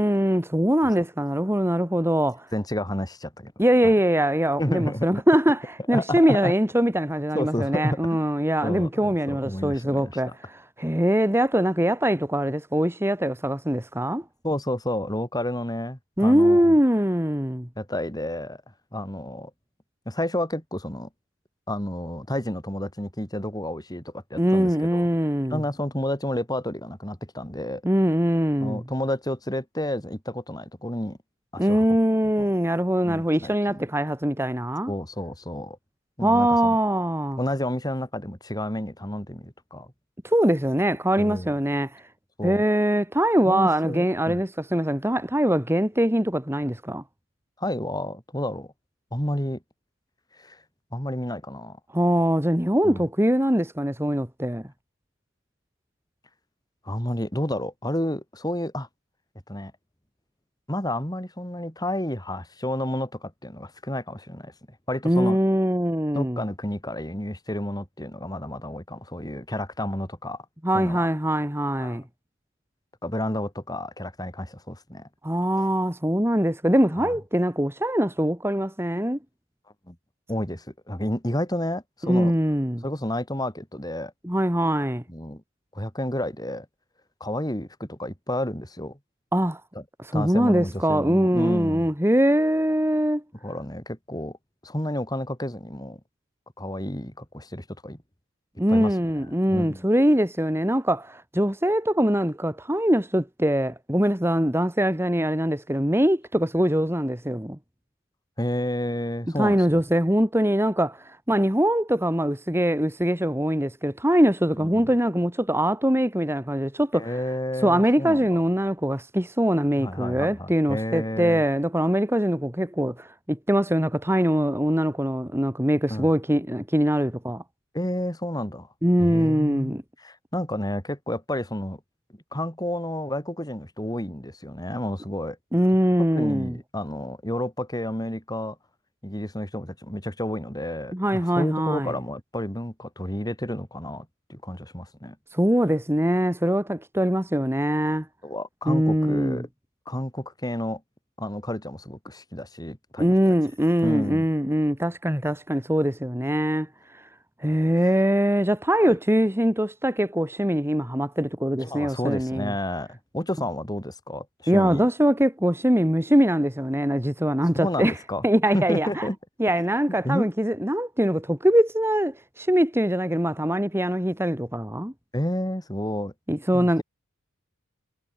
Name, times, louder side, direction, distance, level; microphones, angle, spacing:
voice 1, 0.0-2.5 3.6-14.2 16.2-17.7 24.4-25.6 27.8-28.8 31.6-34.9 36.2-37.4 40.2-42.0 42.4-47.0 51.9-54.7 65.0-66.4 70.6-72.0 75.2-79.2 82.0-82.8 84.2-85.0 89.3-89.6 90.0-93.2 98.6-107.6 109.4-117.1 117.6-127.4 128.8-129.8 135.5-136.5 140.9-141.9 145.3-148.0 148.7-149.5 153.0-156.7 157.4-162.5 164.5-167.9 168.2-169.1 169.4-174.9 176.3-176.8, equal, 10° right, 3.2 m, -22 dB
voice 2, 2.5-3.5 3.8-3.9 4.6-5.1 5.9-6.5 7.3-8.2 8.6-10.4 14.4-16.8 17.8-18.6 18.9-19.5 20.1-21.1 21.7-25.1 25.5-27.8 28.6-31.2 31.5-31.8 32.4-32.5 33.0-33.9 34.9-35.8 36.2-36.8 37.4-39.9 41.2-41.5 42.4-42.6 43.5-44.4 47.6-48.7 49.1-49.6 50.4-50.6 50.9-51.8 52.8-53.1 56.9-58.9 59.5-59.7 60.7-64.5 64.9-65.4 66.1-70.4 70.7-71.1 71.8-72.0 73.0-75.1 77.0-77.1 79.9-80.0 80.3-82.3 82.8-84.1 85.1-85.4 85.7-86.7 87.2-89.0 89.8-89.9 90.1-91.9 93.4-94.4 94.6-96.0 96.6-98.0 98.7-99.8 108.4-109.8 114.5-114.9 116.9-118.3 119.8-121.4 125.9-126.1 127.7-128.7 129.0-131.8 132.3-135.4 136.2-138.6 139.0-145.2 148.2-149.5 149.9-150.8 151.2-153.3 153.8-154.3 158.8-159.0 161.6-164.9 167.5-168.2 168.5-169.2 169.9-170.3 175.1-176.1 176.5-176.8, left 1 dB, 20° left, 5.1 m, -30 dB
head